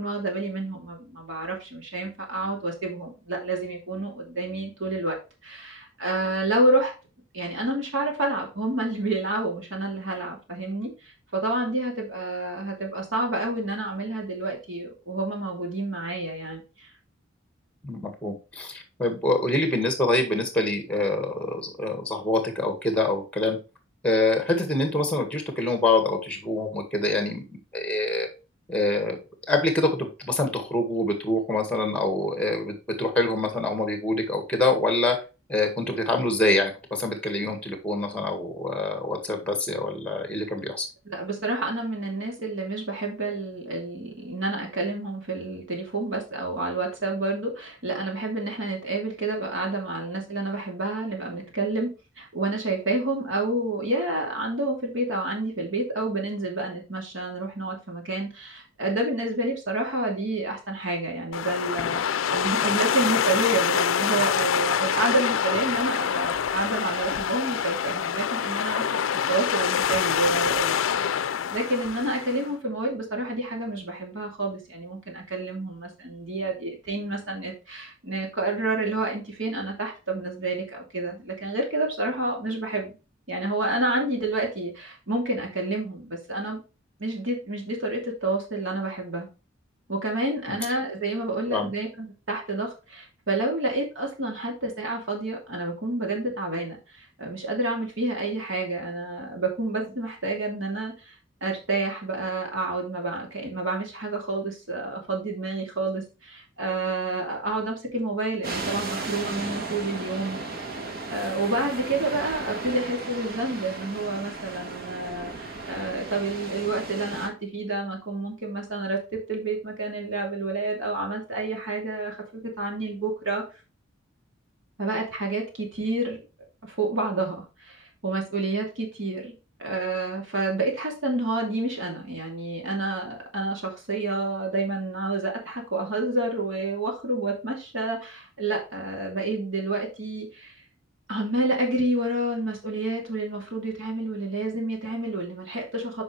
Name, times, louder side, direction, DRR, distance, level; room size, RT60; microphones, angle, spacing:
voice 1, 0.0-5.2 5.4-6.9 7.3-16.9 41.0-82.9 83.3-86.6 87.0-89.3 89.9-101.1 101.4-110.4 111.1-123.4 124.8-126.2 126.6-140.5 141.1-146.0, right 2 dB, 65° right, 1 dB, 2.8 m, -29 dB
voice 2, 17.8-23.6 24.0-27.4 27.7-28.3 28.7-29.2 29.5-35.2 35.5-40.9 91.5-91.7, left 2 dB, 5° left, 5 dB, 1.8 m, -25 dB
sound 1, 61.3-72.5, left 8 dB, 80° left, 0.4 m, -26 dB
sound 2, 108.4-117.3, right 3 dB, 50° right, 1.5 m, -35 dB
8.8 x 5.3 x 3.2 m, 0.31 s
head